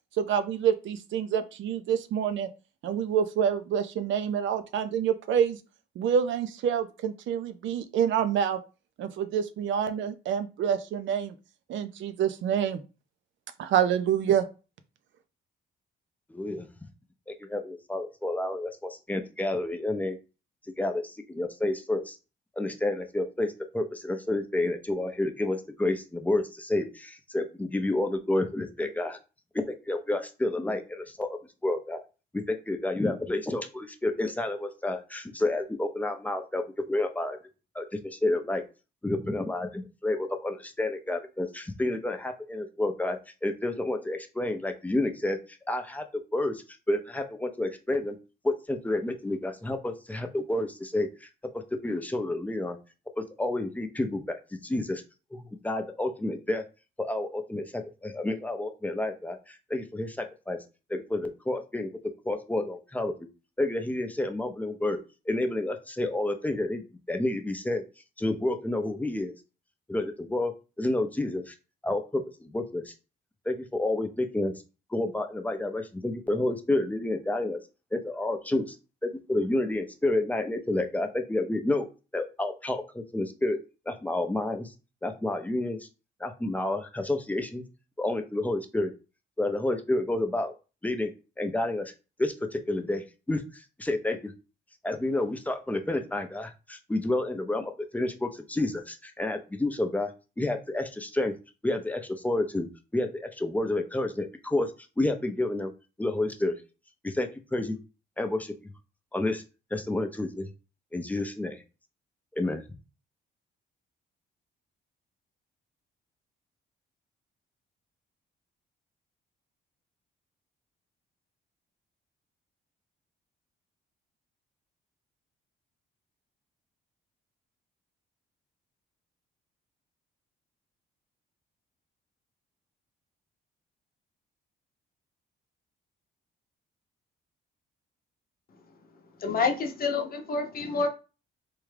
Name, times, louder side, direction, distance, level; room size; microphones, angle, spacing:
voice 1, 0.2-2.5 2.8-5.6 6.0-8.6 9.0-11.3 11.7-12.8 13.6-14.5, right 8 dB, 70° right, 0.5 m, -27 dB
voice 2, 16.3-16.7 17.3-20.2 20.8-22.2 22.6-29.2 29.5-32.0 32.3-37.4 37.7-38.6 39.0-45.4 45.7-46.0 46.3-48.2 48.4-51.3 51.5-52.8 53.2-55.0 55.3-56.6 57.0-60.6 60.9-61.9 62.2-63.1 63.6-65.0 65.3-67.8 68.2-69.3 69.9-70.5 70.8-71.5 71.8-72.9 73.5-74.5 74.9-77.6 77.9-78.8 79.0-81.9 82.1-83.6 83.9-84.7 85.0-85.9 86.2-87.6 88.0-88.9 89.4-90.5 90.8-91.1 91.4-91.9 92.2-94.3 94.8-100.1 100.4-101.3 101.6-104.7 105.0-105.7 106.0-106.6 107.0-107.8 108.2-108.5 109.1-109.4 109.7-110.5 110.9-111.6 112.4-112.6, left 2 dB, 10° left, 0.6 m, -30 dB
voice 3, 139.2-140.9, left 4 dB, 50° left, 0.7 m, -28 dB
3.6 x 2.2 x 3.3 m
cardioid pair, 90°, 20 cm